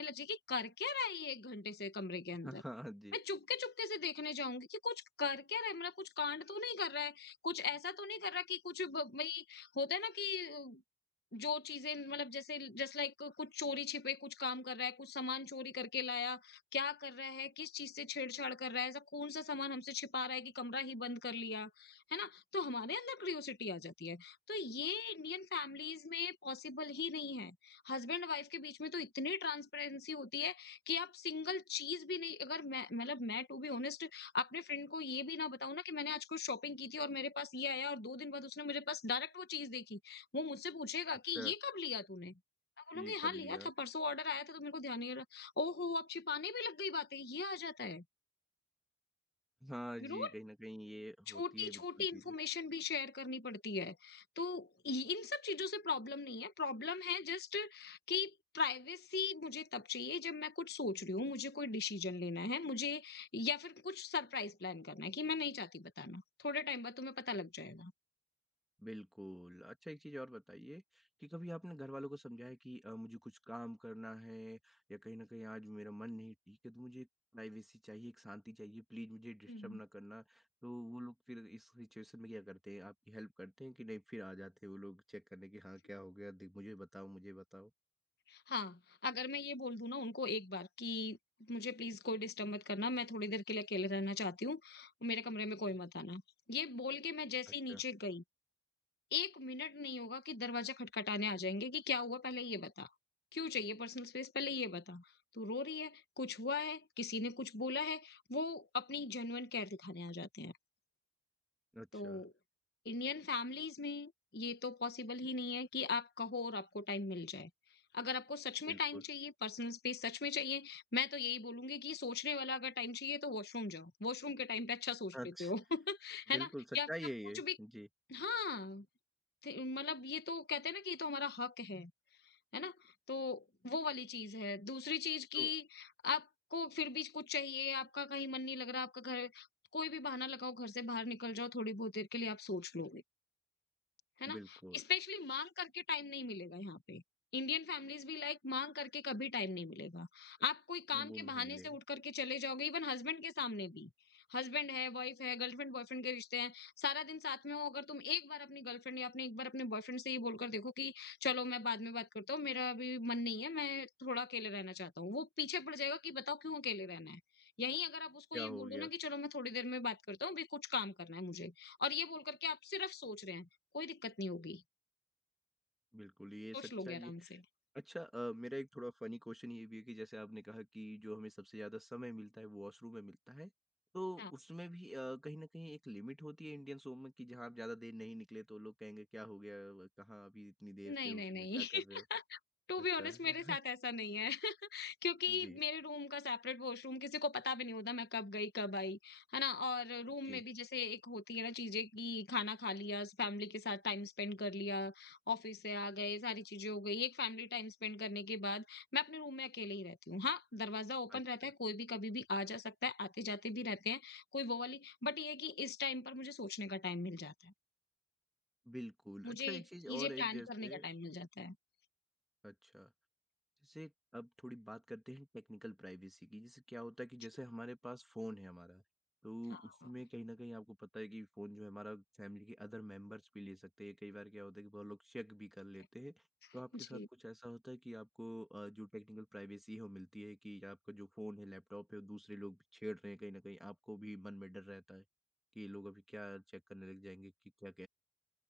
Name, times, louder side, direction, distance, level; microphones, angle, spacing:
voice 1, 0.0-2.6 3.1-10.8 11.3-42.3 42.8-48.0 50.0-50.3 51.3-67.9 79.5-79.8 88.3-91.2 91.5-96.2 96.5-98.2 99.1-102.9 103.3-105.1 105.3-110.5 111.9-112.3 112.8-117.5 117.9-126.5 126.7-126.9 127.3-127.6 128.1-128.8 129.4-131.9 132.5-139.5 139.7-143.0 144.2-147.0 147.3-173.5 173.7-174.6 176.5-177.4 184.2-184.3 190.9-192.4 192.7-217.5 219.2-219.6 219.9-221.5 229.5-229.6 236.7-237.1, left 4 dB, 60° left, 1.2 m, -39 dB
voice 2, 2.4-3.2 41.3-41.5 42.9-43.7 49.6-52.3 68.8-77.1 77.3-87.7 97.7-97.8 111.7-112.2 118.7-119.0 125.1-125.5 126.3-127.9 135.3-135.5 144.3-144.8 150.9-151.8 168.3-168.9 175.9-177.4 177.7-183.5 183.9-192.0 192.8-193.6 195.3-195.6 200.3-200.4 211.1-211.2 218.7-220.8 222.4-222.9 223.6-228.8 229.2-236.2 236.5-245.0 245.6-247.3 247.6-247.9, equal, ahead, 2.3 m, -48 dB
head